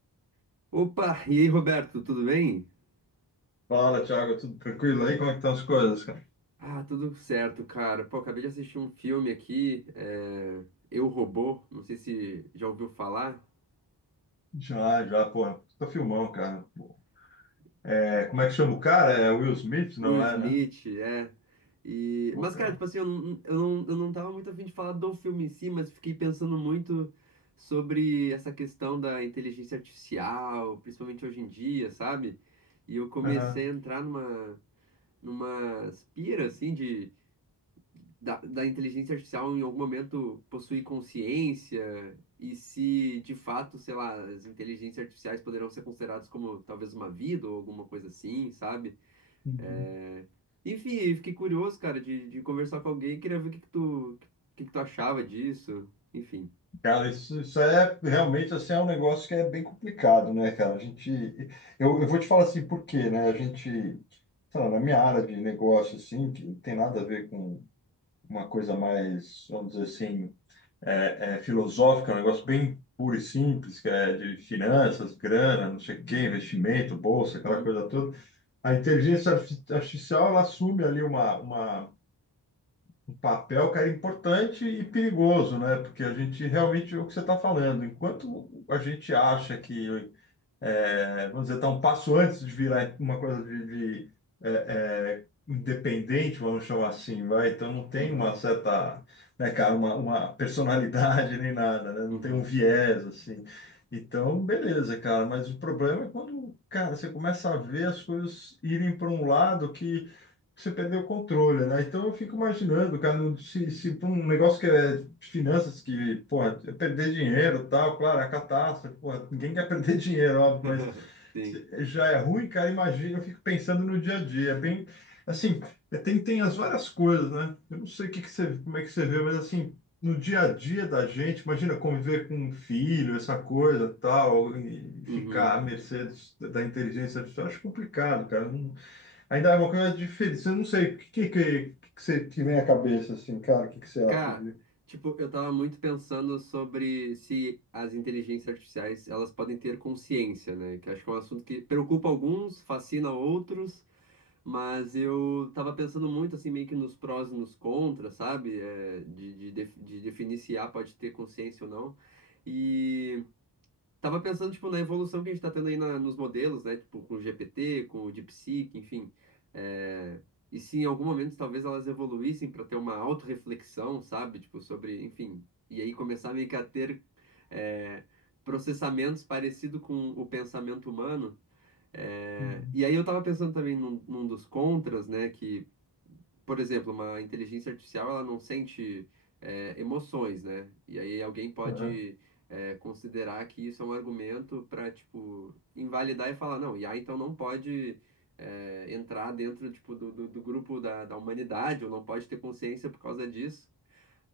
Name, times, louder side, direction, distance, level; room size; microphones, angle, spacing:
voice 1, 0.7-2.6 6.6-13.4 20.0-21.3 21.8-27.1 27.6-32.4 32.9-34.6 35.2-37.1 38.2-48.9 49.6-50.3 50.6-54.1 54.6-56.5 77.5-77.7 98.0-98.4 102.1-102.4 120.6-120.9 121.3-121.6 135.1-135.5 144.1-144.4 144.9-153.8 154.1-163.3 164.0-170.2 170.5-175.4 175.7-177.0 177.3-178.0 178.5-181.3 181.9-185.6 186.5-189.0 189.4-192.1 192.5-198.0 198.4-203.6 203.9-204.0, right 4 dB, 50° right, 2.0 m, -33 dB
voice 2, 3.7-6.2 14.5-16.9 17.8-20.5 22.3-22.7 33.2-33.6 49.4-49.9 56.8-64.0 64.5-67.6 68.3-70.3 70.8-78.3 78.6-81.9 83.1-90.1 90.6-94.1 94.4-110.3 110.6-120.9 121.5-129.7 130.0-144.5 182.4-182.8 191.6-191.9, left 2 dB, 25° left, 0.8 m, -27 dB
5.1 x 3.1 x 2.3 m
wide cardioid pair, 50°, 41 cm